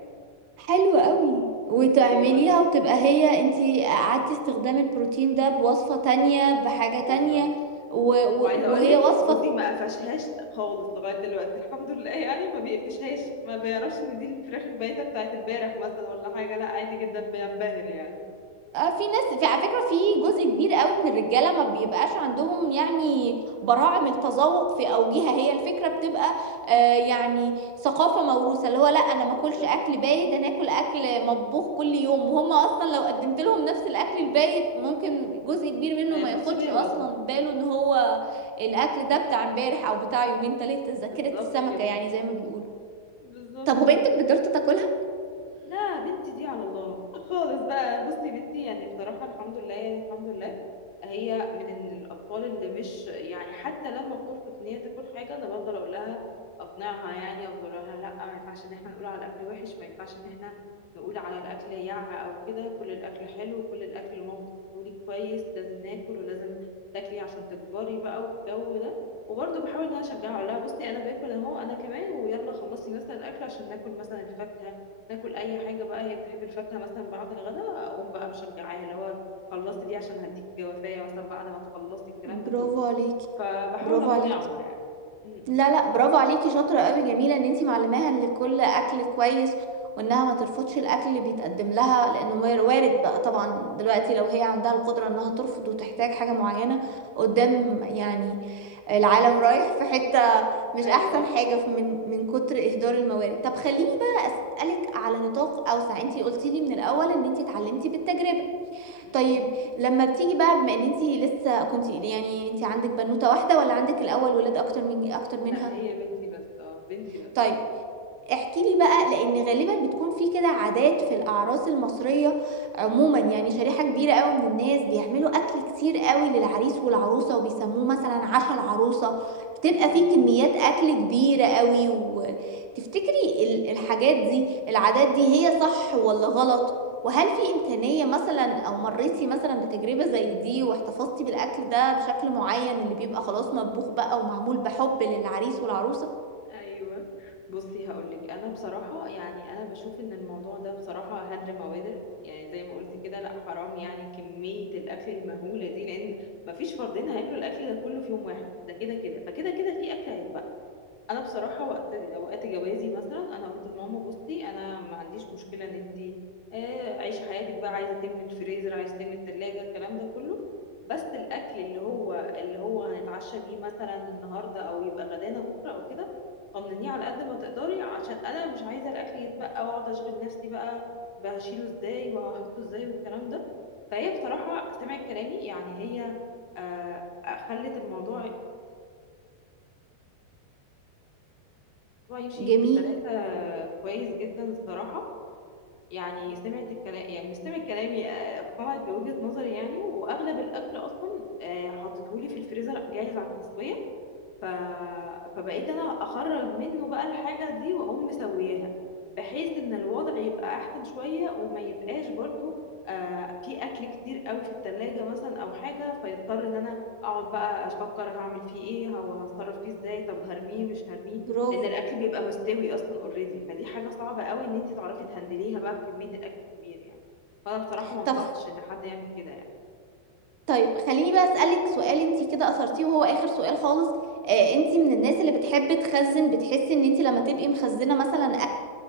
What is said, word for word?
حلو أوي، وتعمليها وتبقى هي أنتِ قعدتِ استخدام البروتين ده بوصفة تانية، بحاجة تانية، و و وعايزة أقول وهي لِك جوزي وصفة ما قفشهاش خالص لغاية دلوقتي الحمد لله يعني ما بيقفشهاش، ما بيعرفش إن دي الفراخ البايتة بتاعة امبارح مثلًا والّا حاجة، لأ عادي جدًا بينبهر يعني. آه، في ناس في على فكرة في جزء كبير أوي من الرجالة ما بيبقاش عندهم يعني براعم التذوق في أوجهها، هي الفكرة بتبقى آآ يعني ثقافة موروثة، اللي هو لأ أنا ما آكلش أكل بايت، أنا آكل أكل مطبوخ كل يوم، وهُم أصلًا لو قدمت لهم نفس الأكل البايت ممكن جزء كبير منه ما ما ياخدش ياخدش باله. أصلًا باله إن هو الأكل ده بتاع امبارح أو بتاع يومين تلاتة ذاكرة بالضبط السمكة كده. يعني زي ما بيقولوا. طب بالضبط. وبنتِك بتقدر تاكلها؟ لا بنتي دي على الله خالص بقى، بُصّي بنتي يعني بصراحة الحمد لله يعني الحمد لله، هي من الأطفال اللي مش يعني حتى لمّا بترفض إن هي تاكل حاجة أنا بافضل أقول لها أقنعها يعني، أفضل أقول لها لأ ما ينفعش إن إحنا نقول على الأكل وِحِش، ما ينفعش إن إحنا نقول على الأكل يَعّ أو كده، كل الأكل حلو، كل الأكل اللي ماما بتطبخه لِك كويس، لازم ناكل ولازم تاكلي عشان تكبري بقى والجو ده، وبرضه باحاول إن أنا أشجعها أقول لها بُصّي أنا باكل أهو أنا كمان ويالّا خلّصي مثلًا الأكل عشان ناكل مثلًا الفاكهة ناكل أي حاجة بقى هي بتحب الفاكهة مثلًا بعد الغدا، أقوم بقى مشجعاها اللي هو خلّصي دي عشان هادّيكِ جوافية مثلًا بعد ما تخلّصي الكلام ده كلّه، برافو عليكِ، فباحاول برافو عليكِ. أقنعها يعني. إمم، إمم. لا، لأ، برافو عليكِ، شاطرة أوي، جميلة إن أنتِ معلّماها إن كل أكل كويس، وإنها ما ترفضش الأكل اللي بيتقدّم لها، لإنه وار وارد بقى طبعًا دلوقتي لو هي عندها القدرة إنها ترفض وتحتاج حاجة معيّنة، قدّام يعني العالم رايح في حتّة مش أحسن أيوه. حاجة ف من من كتر إهدار الموارد. طب خلّيني بقى أسألِك على نطاق أوسع، أنتِ قُلتِ لي من الأول إن أنتِ اتعلمتِ بالتجربة. طيب لمّا بتيجي بقى بما إن أنتِ لسه كنتِ يعني أنتِ عندِك بنوتة واحدة والّا عندِك الأول ولاد أكتر من أكتر لأ منها؟ هي بنتي بس آه، بنتي بس. طيب احكي لي بقى لإن غالبًا بتكون في كده عادات في الأعراس المصرية عمومًا، يعني شريحة كبيرة أوي من الناس بيعملوا أكل كتير أوي للعريس والعروسة وبيسموه مثلًا عشا العروسة، بتبقى في كميات أكل كبيرة أوي، وتفتكري ال الحاجات دي العادات دي هي صح والّا غلط؟ وهل في إمكانية مثلًا أو مرّيتِ مثلًا بتجربة زي دي واحتفظتِ بالأكل ده بشكل معيّن اللي بيبقى خلاص مطبوخ بقى ومعمول بحُب للعريس والعروسة؟ أيوه. بُصّي هاقول لِك، أنا بصراحة يعني أنا باشوف إن الموضوع ده بصراحة هدر موارد، يعني زي ما قُلتِ كده لأ حرام يعني كمية الأكل المهولة دي، لإن ما فيش فردين هياكلوا الأكل ده كلّه في يوم واحد، ده كده، كده، فكده، كده في أكل هيتبقى. أنا بصراحة وقت وقت جوازي مثلًا، أنا قُلت لماما بُصّي أنا ما عنديش مشكلة إن أنتِ آآ عيشي حياتِك بقى عايزة تملي الفريزر، عايزة تملي التلاجة، الكلام ده كلّه، بس الأكل اللي هو اللي هو هنتعشى بيه مثلًا النهارده أو يبقى غدانا بُكرة أو كده، قنّنيه على قد ما تقدري عشان أنا مش عايزة الأكل يتبقى وأقعد أشغِل نفسي بقى باشيله إزاي وهاحطه إزاي والكلام ده، فهي بصراحة سمعِت كلامي، يعني هي آآ خلِّت الموضوع يمشي جميل. بسلاسة كويس جدًا الصراحة، يعني سمعِت الكلا يعني مش سمعِت كلامي آآ اقتنعت بوجهة نظري يعني، وأغلب الأكل أصلًا آآ حطيته لي في الفريزر جاهز على التسوية، ف فبقيت أنا أخرّج منه بقى الحاجة دي وأقوم مسوياها، بحيث إن الوضع يبقى أحسن شوية وما يبقاش برضه آآ في أكل كتير أوي في التلاجة مثلًا أو حاجة، فيضطر إن أنا أقعد بقى أفكّر هاعمل فيه إيه، هو هاتصرّف فيه إزاي، طب هارميه مش هارميه، لإن برافو. الأكل بيبقى مستوي أصلًا already فدي حاجة صعبة أوي إن أنتِ تعرفي تهندليها بقى بكمية الأكل الكبير يعني، فأنا بصراحة ما طب انصحش إن حد يعمل كده يعني. طيب خلّيني بقى أسألِك سؤال أنتِ كده أثرتيه وهو آخر سؤال خالص، آآ أنتِ من الناس اللي بتحب تخزّن، بتحسّي إن أنتِ لمّا تبقي مخزّنة مثلًا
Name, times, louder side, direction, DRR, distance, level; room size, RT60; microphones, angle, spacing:
voice 1, 0.6-7.5 7.9-9.1 18.7-23.3 23.6-42.6 43.7-44.9 82.3-83.1 83.8-84.3 85.5-89.5 90.0-100.5 100.7-104.3 104.6-108.4 108.7-115.7 117.4-117.6 118.3-129.3 129.6-136.6 137.0-146.1 192.4-192.8 221.3-221.6 228.1-228.2 230.5-233.9 234.2-238.5, right 5 dB, 85° right, 5 dB, 1.7 m, -23 dB
voice 2, 2.0-2.4 7.0-7.4 8.4-18.2 29.4-29.7 36.1-36.9 38.9-39.1 41.1-41.9 43.2-43.7 45.7-47.0 47.3-50.5 51.0-56.2 56.6-60.6 60.9-64.4 64.7-66.6 66.9-68.9 69.3-74.7 75.1-79.2 79.5-82.7 83.4-84.7 85.2-85.6 100.8-101.3 109.0-109.3 115.4-117.4 123.2-123.5 129.7-130.2 140.2-140.6 146.5-160.4 161.1-166.1 166.5-170.4 170.8-176.1 176.5-180.9 181.2-183.4 183.9-186.2 186.6-188.3 192.1-195.0 195.9-203.8 204.4-208.7 209.2-212.5 212.9-221.2 221.5-227.0 227.5-229.4, left 5 dB, 65° left, 1 dB, 2.9 m, -33 dB
22.0 x 13.0 x 3.1 m, 2.3 s
omnidirectional pair, 5.2 m